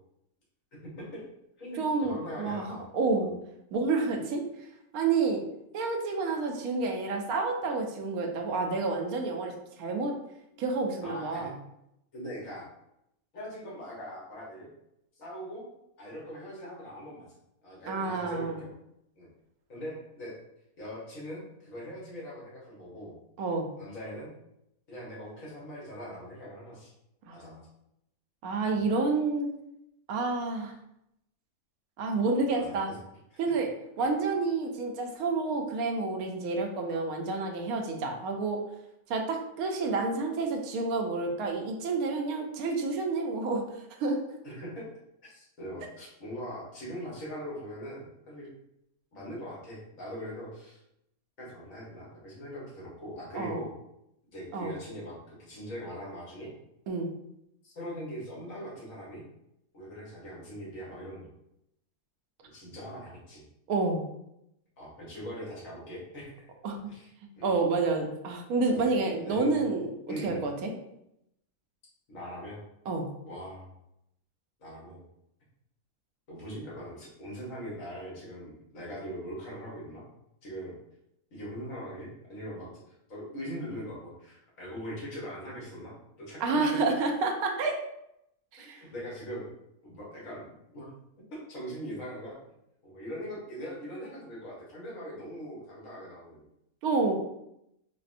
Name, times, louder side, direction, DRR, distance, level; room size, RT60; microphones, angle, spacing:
voice 1, 0.7-1.2 1.6-2.9 11.0-11.5 12.1-12.7 13.3-14.7 15.1-15.7 16.0-17.3 17.6-18.7 19.1-19.3 19.7-20.4 20.8-23.2 23.8-24.3 24.9-26.9 27.3-27.7 28.7-28.8 32.5-33.0 33.3-33.4 34.0-34.1 44.4-44.9 45.2-48.5 49.1-50.8 51.4-53.7 54.3-56.5 57.6-59.3 59.7-61.3 62.5-63.4 64.8-66.4 66.9-67.1 67.4-67.6 68.6-69.6 70.1-70.4 72.1-72.6 73.3-73.7 74.6-75.0 76.3-80.1 80.4-80.7 81.3-82.7 83.1-86.8 88.7-89.5 89.8-90.9 91.3-92.4 92.8-96.5, equal, 65° left, -6 dB, 1.5 m, -41 dB
voice 2, 1.8-2.7 2.9-3.3 3.7-4.4 4.9-5.4 5.7-9.5 9.8-10.1 10.6-11.5 17.9-18.6 23.4-23.7 27.3-27.4 28.4-29.5 30.1-30.7 32.0-32.9 33.4-33.7 34.0-38.6 39.1-43.6 44.0-44.2 53.3-53.6 54.5-54.7 56.9-57.1 63.7-64.1 66.6-66.9 67.4-70.7 72.9-73.1 86.4-87.7 88.5-88.8 96.8-97.1, right 3 dB, 80° right, 3 dB, 1.0 m, -29 dB
4.0 x 2.1 x 2.5 m, 0.80 s
omnidirectional pair, 1.5 m